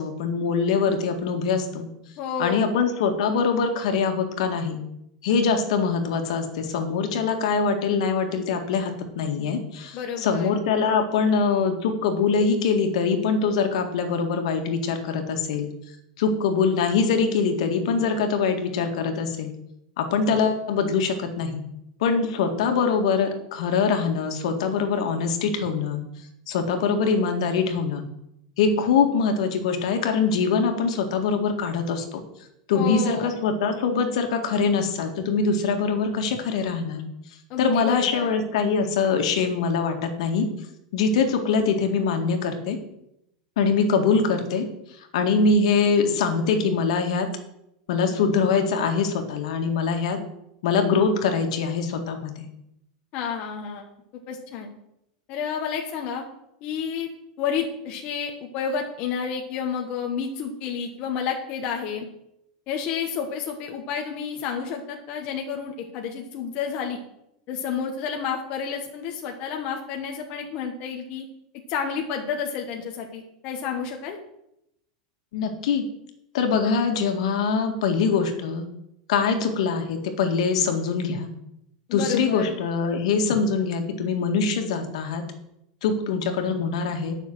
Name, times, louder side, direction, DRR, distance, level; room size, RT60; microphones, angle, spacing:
voice 1, 0.0-1.9 2.4-4.8 5.2-15.7 16.2-19.5 20.0-21.6 22.0-26.0 26.5-28.1 28.6-32.2 32.7-37.0 37.6-40.5 40.9-42.8 43.6-44.7 45.0-47.3 47.9-50.2 50.6-52.5 75.3-75.9 76.3-78.7 79.1-81.3 81.9-85.2 85.8-87.2, left 5 dB, 65° left, 5 dB, 2.0 m, -23 dB
voice 2, 2.2-2.7 9.9-10.6 32.7-33.3 37.5-38.3 53.1-53.9 54.3-54.7 55.3-56.2 56.6-57.1 57.4-62.1 62.7-67.0 67.5-71.3 71.7-74.2 81.9-82.5, left 6 dB, 30° left, 2 dB, 1.2 m, -30 dB
10.5 x 6.4 x 7.9 m, 0.81 s
supercardioid pair, 175°, 4 cm